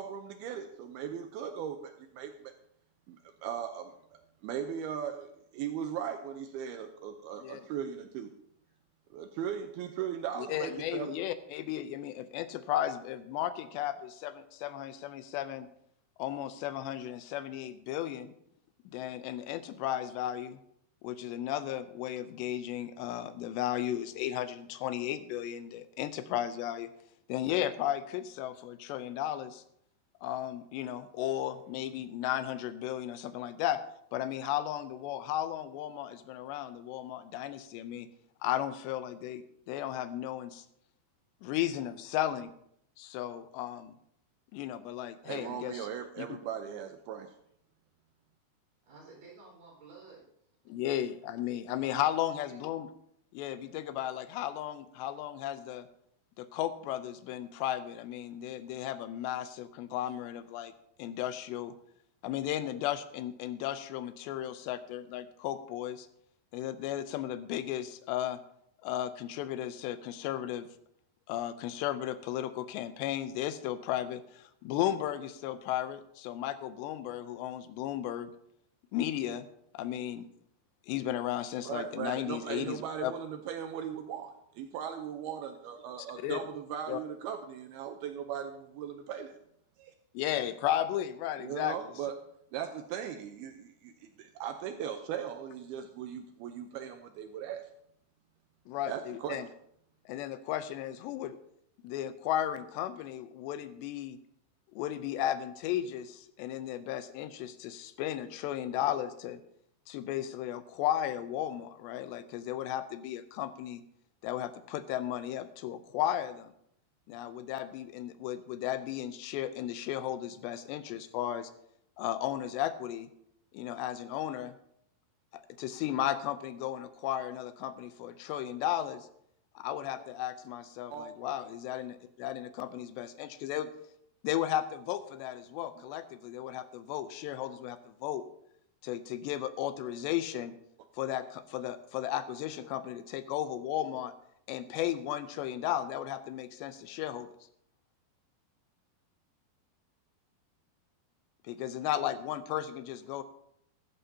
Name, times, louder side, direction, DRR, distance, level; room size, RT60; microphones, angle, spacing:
voice 1, 0.0-2.5 3.1-3.9 4.4-8.3 9.1-11.2 45.2-47.3 81.6-89.4 89.8-89.9 91.4-92.2 92.5-97.7 98.8-99.4 130.9-131.1, right 8 dB, 80° right, 6 dB, 2.4 m, -38 dB
voice 2, 10.4-15.7 16.2-18.3 18.9-20.6 21.0-26.9 27.3-29.6 30.2-33.8 34.1-38.1 38.4-40.6 41.4-42.5 43.0-44.0 44.5-45.9 46.2-46.4 50.7-52.9 53.3-55.9 56.4-60.7 61.0-61.7 62.2-66.1 66.5-68.4 68.8-70.7 71.3-78.3 78.9-79.5 79.7-80.3 80.9-83.1 86.2-86.4 86.9-87.0 90.1-91.8 98.7-99.5 100.1-101.4 101.8-104.2 104.7-109.4 109.9-113.8 114.2-116.5 117.1-121.5 122.0-123.1 123.5-124.6 125.3-129.1 129.6-133.7 134.2-138.2 138.8-140.5 140.9-144.1 144.5-147.3 151.4-153.2, left 12 dB, 85° left, 12 dB, 2.9 m, -35 dB
voice 3, 31.5-31.8 48.9-50.2 52.5-52.8, right 4 dB, 55° right, -2 dB, 6.3 m, -53 dB
15.0 x 13.5 x 2.8 m, 0.71 s
omnidirectional pair, 4.9 m